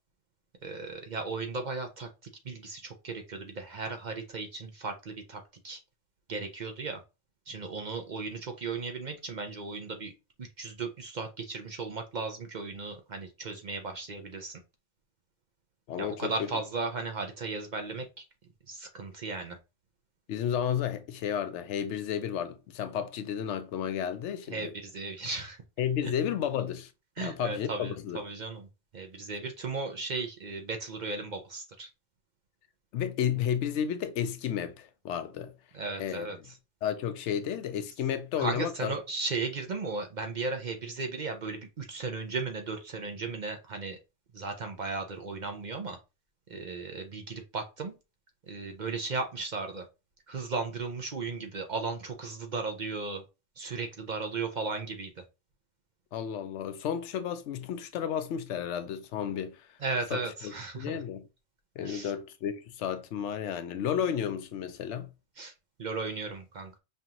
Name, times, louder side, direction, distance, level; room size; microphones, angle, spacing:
voice 1, 0.6-5.8 6.3-7.0 7.5-10.1 10.4-14.6 16.0-18.2 18.7-19.6 24.5-25.6 26.0-26.1 27.2-28.7 28.9-31.9 35.7-36.6 38.4-44.0 44.3-46.0 46.5-47.9 48.5-49.8 50.3-53.2 53.6-55.2 59.8-61.0 61.8-62.1 65.4-65.5 65.8-66.8, right 3 dB, 45° right, 0.7 m, -36 dB
voice 2, 15.9-16.3 20.3-24.7 25.8-26.9 27.2-28.2 32.9-35.5 36.0-36.3 36.8-38.9 56.1-59.6 60.1-61.2 61.8-65.1, left 9 dB, 75° left, 0.9 m, -32 dB
5.4 x 2.5 x 2.8 m
omnidirectional pair, 1.2 m